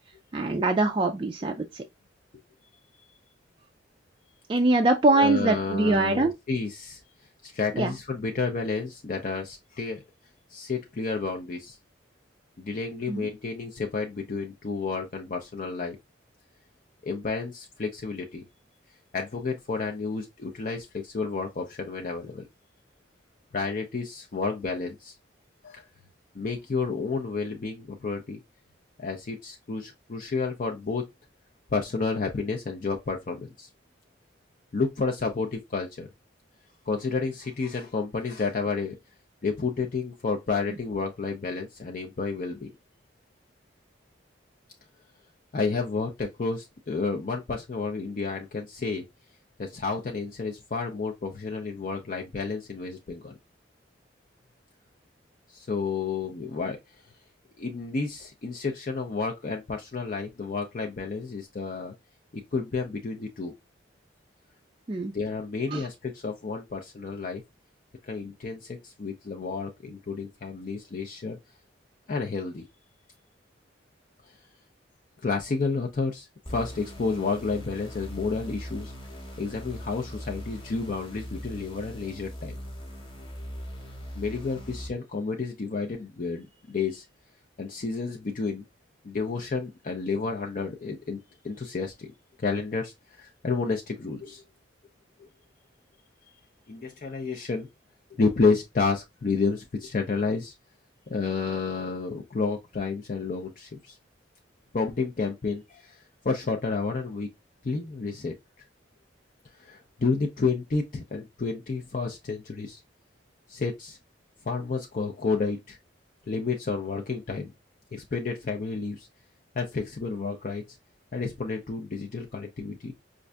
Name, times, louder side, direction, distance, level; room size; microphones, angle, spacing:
voice 1, 0.3-1.8 4.5-6.3 7.8-7.9 13.1-13.3 64.9-65.1 65.7-65.8, right 2 dB, 25° right, 0.3 m, -23 dB
voice 2, 5.1-7.0 7.4-10.0 10.5-11.8 12.6-16.0 17.0-18.4 19.1-22.5 23.5-25.1 25.6-25.8 26.3-28.4 29.0-31.1 31.7-33.7 34.7-36.1 36.9-39.0 39.4-42.7 45.5-49.0 49.6-53.3 55.5-56.8 57.6-61.9 62.3-63.5 65.1-67.4 68.0-71.4 72.1-72.7 75.2-78.9 79.4-82.5 84.1-87.0 87.6-88.6 89.0-92.1 92.4-94.4 96.7-97.7 98.2-100.5 101.1-104.0 104.7-107.3 107.6-108.3 109.6-112.8 113.5-114.0 114.5-115.8 116.3-117.5 117.9-119.1 119.5-120.6 121.1-122.9, left 4 dB, 45° left, 0.4 m, -30 dB
sound 1, 76.5-84.9, equal, 25° left, 0.9 m, -40 dB
5.2 x 2.5 x 2.2 m
head